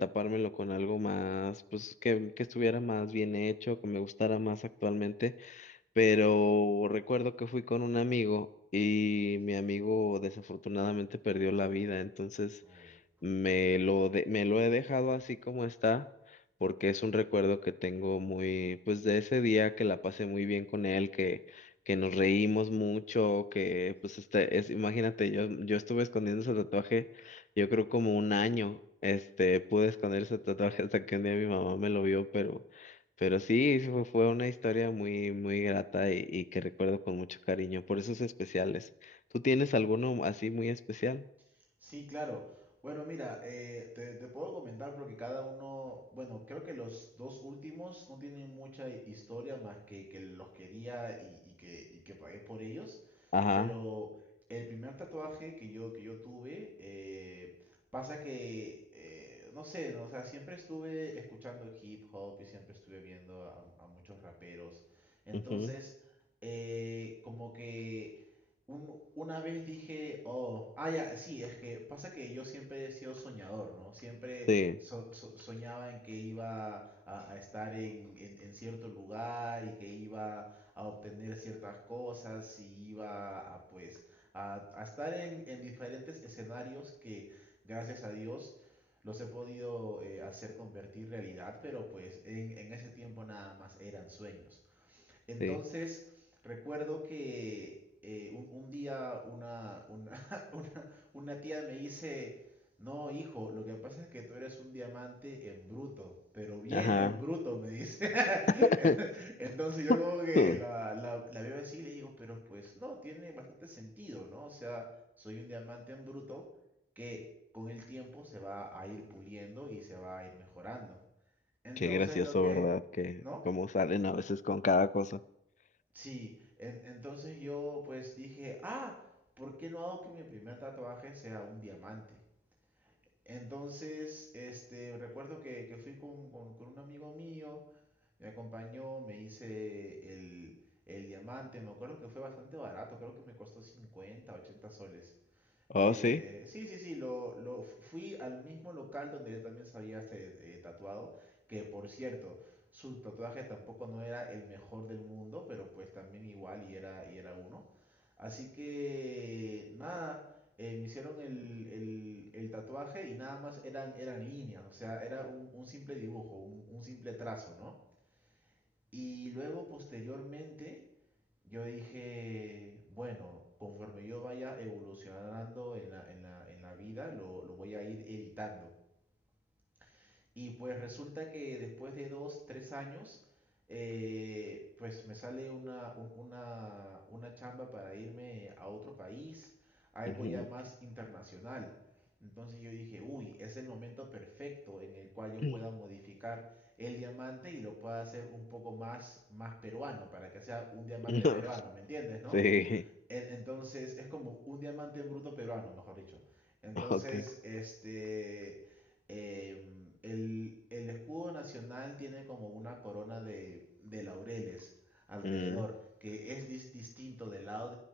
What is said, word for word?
tapármelo con algo más, pues, que que estuviera más bien hecho, que me gustara más actualmente, pero recuerdo que fui con un amigo y mi amigo desafortunadamente perdió la vida, entonces me lo de- me lo he dejado así como está, porque es un recuerdo que tengo muy, pues de ese día que la pasé muy bien con él, que, que nos reímos mucho, que pues este, es, imagínate, yo, yo estuve escondiendo ese tatuaje, yo creo como un año, este, pude esconder ese tatuaje hasta que un día mi mamá me lo vio, pero, pero sí, sí fue, fue una historia muy, muy grata y, y que recuerdo con mucho cariño, por esos especiales. ¿Tú tienes alguno así muy especial? Sí, claro. Bueno, mira, eh, te, te puedo comentar porque cada uno, bueno, creo que los dos últimos no tienen mucha hi- historia más que que los quería y, y que, y que pagué por ellos, Ajá. pero el primer tatuaje que yo, que yo tuve, eh, pasa que, eh, no sé, ¿no? O sea, siempre estuve escuchando hip hop y siempre estuve viendo a, a muchos raperos, Ujú. entonces, eh, como que un- una vez dije, oh, ah, ya, sí, es que pasa que yo siempre he sido soñador, ¿no? Siempre Sí. so- so- soñaba en que iba a, a estar en, en- en cierto lugar y que iba a obtener ciertas cosas y iba a, pues, a, a estar en, en diferentes escenarios que, gracias a Dios, los he podido eh, hacer convertir realidad, pero pues en, en ese tiempo nada más eran sueños. Sí. Entonces, recuerdo que eh, un, un día una, una, una, una tía me dice, no, hijo, lo que pasa es que tú eres un diamante en bruto, pero bien en Ajá. bruto, me dice. Entonces yo como que la, la, la veo así y le digo, pero pues no, tiene bastante sentido, ¿no? O sea, soy un diamante en bruto que con el tiempo se va a ir puliendo y se va a ir mejorando. Qué Entonces lo gracioso, que, ¿verdad? Que ¿no? cómo salen a veces con cada cosa. Sí, en- entonces yo pues dije, ah, ¿por qué no hago que mi primer tatuaje sea un diamante? Entonces, este, recuerdo que, que fui con, con- con un amigo mío, me acompañó, me hice el, el diamante, me acuerdo que fue bastante barato, creo que me costó cincuenta, ochenta soles. Oh, sí. Eh, sí, sí, sí, lo, lo fu- fui al mismo local donde él también se había este, eh, tatuado, que por cierto, su tatuaje tampoco no era el mejor del mundo, pero pues también igual y era, y era uno. Así que nada, eh, me hicieron el, el- el tatuaje y nada más eran, eran líneas, o sea, era un, un simple dibujo, un, un simple trazo, ¿no? Y luego posteriormente yo dije, bueno, conforme yo vaya evolucionando en la, en la, en la vida, lo, lo voy a ir editando. Y pues resulta que después de dos, tres años, eh, pues me sale una, un- una, una chamba para irme a otro país, algo ya Ujú. más internacional. Entonces yo dije, uy, es el momento perfecto en el cual yo pueda modificar el diamante y lo pueda hacer un poco más, más peruano, para que sea un diamante No, peruano, ¿me entiendes, no? sí. En- Entonces es como un diamante en bruto peruano, mejor dicho. Ok. Entonces, este, em, el, el escudo nacional tiene como una corona de, de laureles Mm. alrededor, que es dis- distinto del lado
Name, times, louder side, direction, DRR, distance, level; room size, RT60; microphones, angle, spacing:
voice 1, 0.0-8.5 8.7-12.6 12.8-12.9 13.2-16.1 16.6-41.2 53.3-53.7 65.3-65.7 74.5-74.8 95.4-95.6 106.7-107.1 108.8-109.0 110.4-110.6 121.8-125.2 145.7-146.2 190.2-190.5 195.4-195.6 201.1-201.5 202.3-202.8 206.8-207.2 215.2-215.6, left 3 dB, 45° left, 18 dB, 0.5 m, -31 dB
voice 2, 41.8-54.1 54.5-57.5 57.9-65.9 66.4-68.1 68.7-74.5 74.8-88.5 89.0-97.7 98.0-102.3 102.8-114.8 115.2-116.4 117.0-117.2 117.5-121.0 121.6-122.6 123.2-123.4 125.9-128.9 129.4-132.2 132.8-132.9 133.3-137.6 138.2-140.5 140.9-145.1 145.8-157.6 157.9-160.2 160.6-167.7 168.9-170.8 171.4-178.7 179.8-183.2 183.7-191.7 192.2-196.4 196.8-202.4 203.1-206.2 206.6-215.7 216.0-217.7, equal, 10° right, 0 dB, 3.1 m, -43 dB
22.5 x 7.6 x 6.1 m, 0.82 s
head